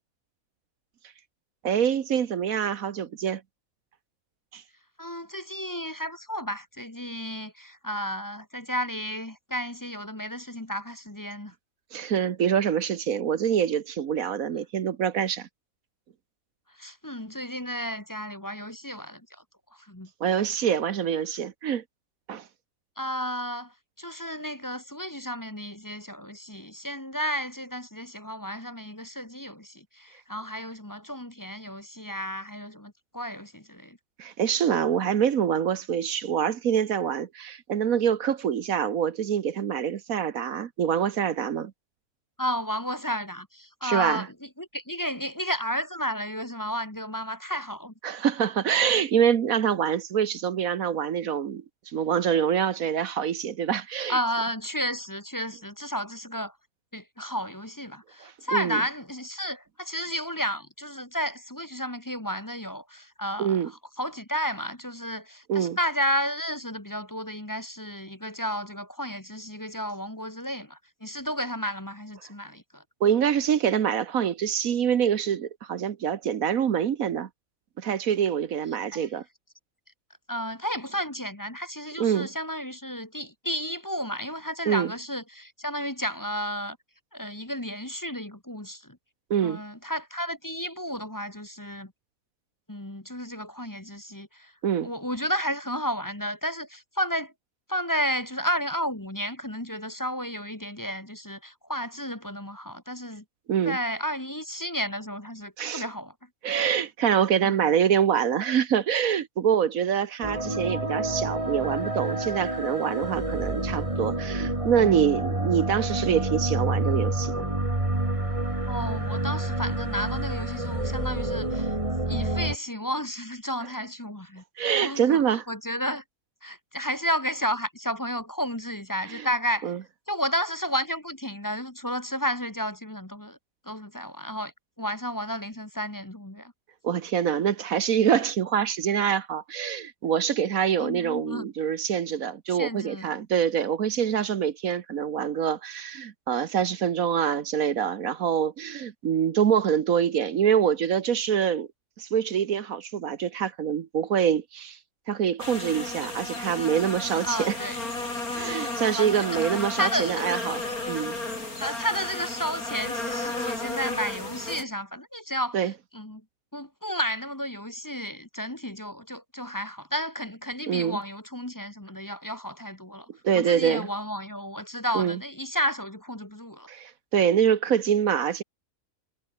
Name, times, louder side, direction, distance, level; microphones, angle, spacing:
voice 1, 1.6-3.4 4.5-4.6 11.9-15.5 20.2-21.8 22.3-22.4 34.2-41.7 43.8-44.3 48.0-54.2 58.2-58.8 63.4-63.7 65.5-65.8 73.0-77.3 77.8-79.2 82.0-82.3 84.7-84.9 89.3-89.6 94.6-94.9 103.5-103.8 105.6-105.8 106.4-117.5 124.6-125.4 129.1-129.3 129.6-129.8 136.8-151.7 152.0-154.8 155.1-157.6 158.3-160.6 160.9-161.2 165.5-165.7 170.7-171.0 173.2-173.9 174.9-175.2 176.7-178.4, right 8 dB, 70° right, 1.4 m, -25 dB
voice 2, 5.0-11.5 16.7-19.4 19.7-20.1 23.0-34.0 42.4-47.9 54.1-56.6 56.9-63.6 64.0-72.8 78.9-79.1 80.3-86.8 87.1-89.0 89.4-91.9 92.7-94.5 94.8-97.3 97.7-103.2 103.7-106.1 107.4-107.7 118.7-121.8 122.1-126.0 126.4-129.7 130.1-133.4 133.7-134.5 134.8-136.5 140.8-141.5 142.5-143.2 157.2-157.8 159.0-159.3 159.8-160.7 161.6-166.2 166.5-173.1 173.3-176.7, equal, 15° left, 1.9 m, -32 dB
sound 1, 110.2-122.6, right 1 dB, 20° right, 3.4 m, -28 dB
sound 2, 155.4-164.6, left 2 dB, 85° left, 6.5 m, -33 dB
omnidirectional pair, 1.5 m